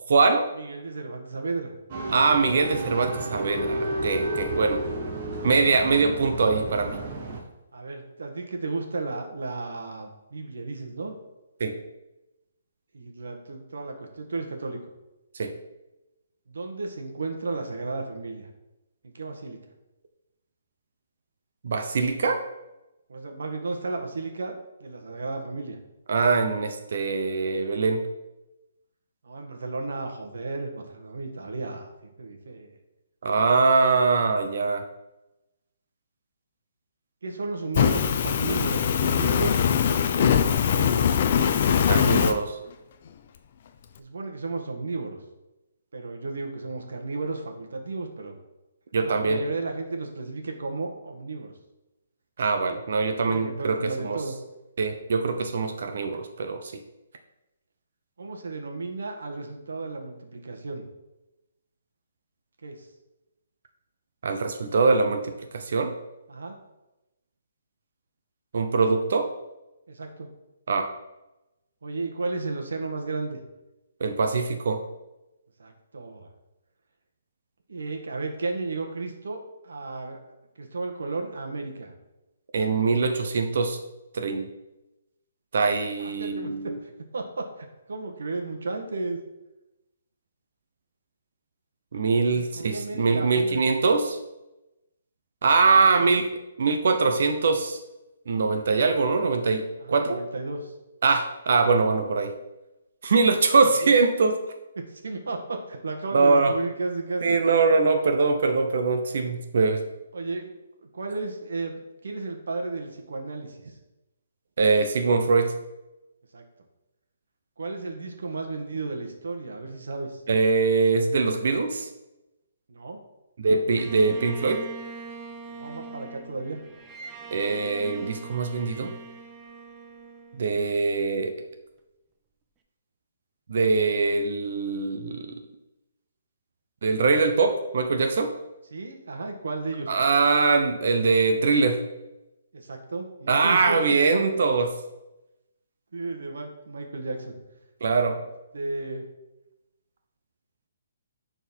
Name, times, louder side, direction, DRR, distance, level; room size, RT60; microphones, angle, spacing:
voice 1, 0.0-0.5 2.1-4.8 5.4-7.0 11.6-11.8 15.3-15.5 21.6-22.4 26.1-28.1 33.2-34.9 41.9-42.6 48.9-49.4 52.4-54.2 54.8-56.7 64.2-65.9 68.5-69.3 70.7-70.9 74.0-74.8 82.5-83.8 84.1-84.5 85.5-86.8 91.9-94.2 95.4-96.3 96.6-97.8 98.3-100.2 101.0-102.3 103.0-104.4 106.1-106.5 107.2-109.8 114.6-115.5 120.3-121.9 123.4-124.7 127.3-128.9 130.3-131.3 133.5-135.4 136.8-138.3 139.9-141.8 143.3-144.7 147.8-148.1, right 4 dB, 55° right, 7 dB, 0.8 m, -22 dB
voice 2, 0.6-1.7 7.7-11.1 12.9-14.8 16.5-18.5 19.1-19.6 23.1-24.5 24.8-25.8 29.2-32.8 37.2-39.8 40.0-41.0 44.0-45.2 45.9-48.4 49.0-51.5 53.3-54.4 58.2-60.8 62.6-62.9 66.3-66.6 69.9-70.3 71.8-73.4 75.6-76.3 77.7-80.2 80.6-81.9 86.0-86.5 86.8-89.2 92.3-93.6 95.8-96.1 99.8-100.7 103.8-104.0 104.7-107.4 107.7-107.8 110.1-110.5 110.8-113.7 116.3-116.4 117.6-120.2 122.7-123.0 125.5-126.6 138.7-139.9 142.5-143.8 145.9-147.3 148.5-149.1, right 3 dB, 85° right, 3 dB, 1.7 m, -33 dB
sound 1, 1.9-7.4, right 1 dB, 30° right, 1.3 m, -31 dB
Fire, 37.7-42.3, left 8 dB, 35° left, 0.5 m, -22 dB
Bowed string instrument, 123.8-131.0, right 4 dB, 15° right, 0.6 m, -42 dB
11.0 x 4.5 x 4.5 m, 0.97 s
hypercardioid pair, 175°, 0 cm